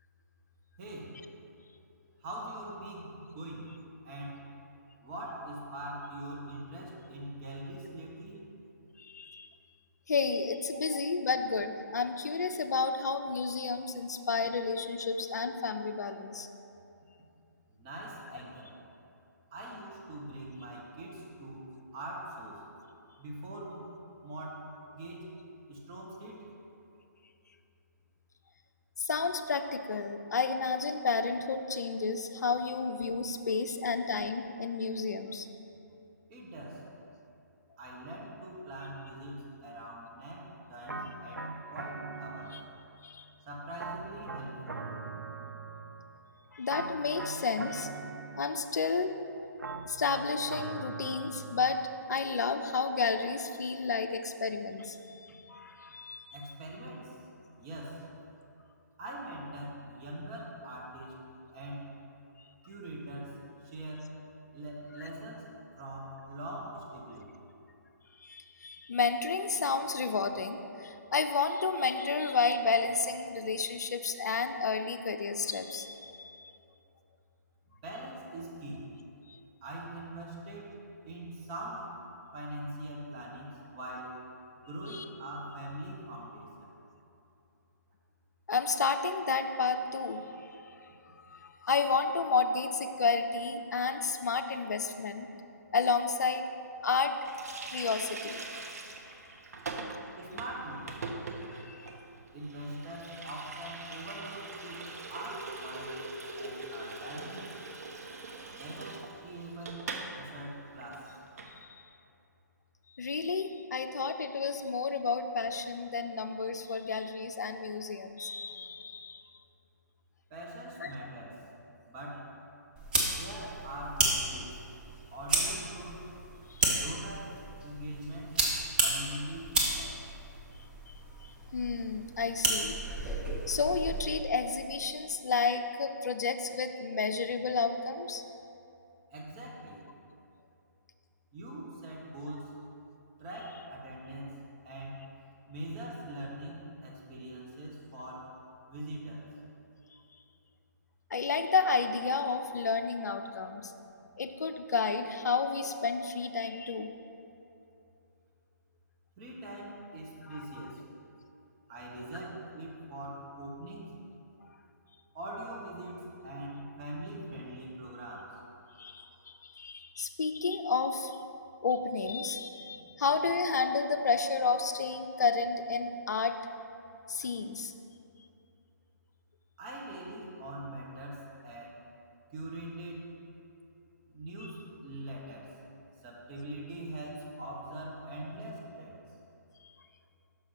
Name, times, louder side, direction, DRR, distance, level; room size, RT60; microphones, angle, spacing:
voice 1, 0.8-1.1 2.2-3.6 4.0-4.4 5.0-8.4 17.8-18.7 19.5-21.6 21.9-22.6 23.2-23.8 24.2-24.6 24.9-25.2 25.7-26.4 36.3-36.8 37.8-42.5 43.5-44.8 56.3-57.1 57.6-58.0 59.0-61.1 61.5-61.8 62.6-63.3 63.6-64.0 64.5-65.4 65.8-67.2 77.8-78.8 79.6-80.7 81.0-81.9 82.3-84.1 84.6-86.7 100.2-101.0 102.3-104.8 105.1-105.9 106.4-107.5 108.4-109.8 110.1-111.1 120.3-121.3 121.9-122.2 123.1-124.5 125.1-126.0 126.6-127.3 127.6-128.3 128.8-130.0 139.1-139.8 141.3-142.4 143.2-144.3 144.6-145.0 145.5-148.3 148.7-149.2 159.2-160.7 161.7-163.9 165.1-168.3 179.6-181.7 182.3-183.0 184.1-185.5 186.0-189.0, right 1 dB, 25° right, -3 dB, 1.2 m, -42 dB
voice 2, 9.0-9.5 10.1-16.5 29.0-35.5 42.5-42.6 43.0-43.3 46.5-47.9 48.4-49.1 49.9-51.8 52.1-56.2 65.0-65.1 68.2-76.5 79.3-79.4 84.9-85.0 88.5-90.7 91.3-95.3 95.7-96.4 96.8-97.1 97.7-98.5 101.5-101.9 111.6-111.9 112.9-119.2 120.8-120.9 126.5-126.8 130.9-131.0 131.2-133.1 133.5-138.2 151.1-153.7 154.2-156.9 160.3-160.7 164.4-164.6 168.8-171.2 171.6-176.4 177.1-177.7 184.4-184.5 189.6-189.7, left 4 dB, 65° left, 8 dB, 0.5 m, -31 dB
sound 1, 40.9-43.0 43.8-46.2 46.7-48.8 49.6-52.0, right 3 dB, 85° right, 0.5 m, -41 dB
Water tap faucet, 97.2-110.1 110.4-110.5 110.8-111.5, right 3 dB, 55° right, 0.8 m, -42 dB
sound 2, 122.8-134.2, right 2 dB, 10° right, 0.7 m, -33 dB
6.1 x 5.5 x 4.9 m, 2.8 s
figure-of-eight pair, 140°, 10 cm